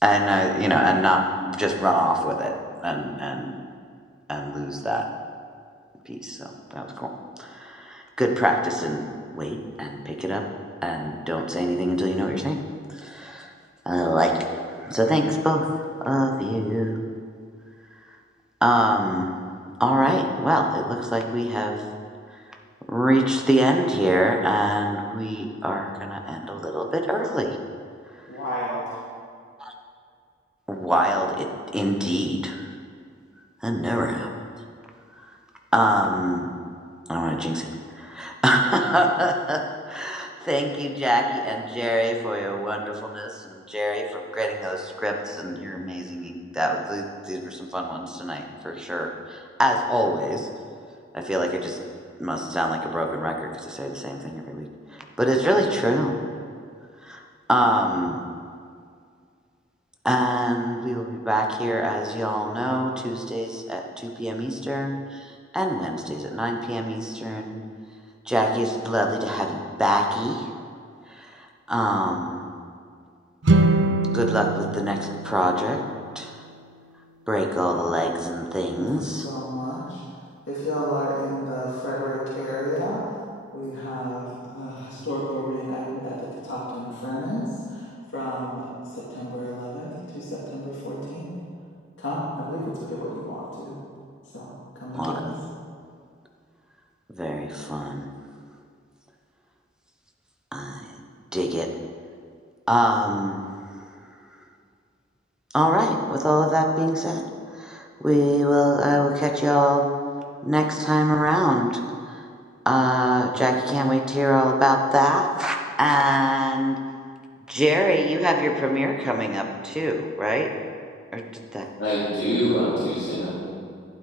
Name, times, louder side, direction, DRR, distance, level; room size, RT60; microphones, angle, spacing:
voice 1, 0.0-2.5 2.8-3.5 4.3-5.1 6.1-7.1 7.4-9.0 9.3-10.4 10.8-12.6 12.9-13.5 13.9-17.0 18.6-19.4 19.8-21.8 22.9-27.6 29.6-29.7 30.7-32.6 33.6-34.3 35.7-36.5 37.1-37.7 38.0-39.6 39.9-50.5 51.1-51.8 52.2-54.7 54.9-56.2 57.0-57.2 57.5-58.2 60.0-65.2 65.5-67.6 68.3-70.5 71.2-72.5 74.1-75.8 76.1-76.4 77.3-79.2 94.9-95.1 97.1-98.1 100.5-100.8 101.3-101.7 102.7-103.4 105.5-107.2 107.6-109.9 110.4-111.8 112.1-112.2 112.7-116.8 117.5-120.5 121.1-121.7, equal, 5° right, 1 dB, 1.0 m, -24 dB
voice 2, 28.3-28.9 78.7-80.0 80.5-83.1 83.5-91.3 92.0-93.8 94.3-95.3, equal, 85° left, -7 dB, 2.6 m, -31 dB
sound 1, 73.4-76.7, right 2 dB, 75° right, 0.7 m, -24 dB
voice 3, 121.8-123.3, equal, 70° left, -12 dB, 3.6 m, -24 dB
11.5 x 11.5 x 5.0 m, 2.2 s
head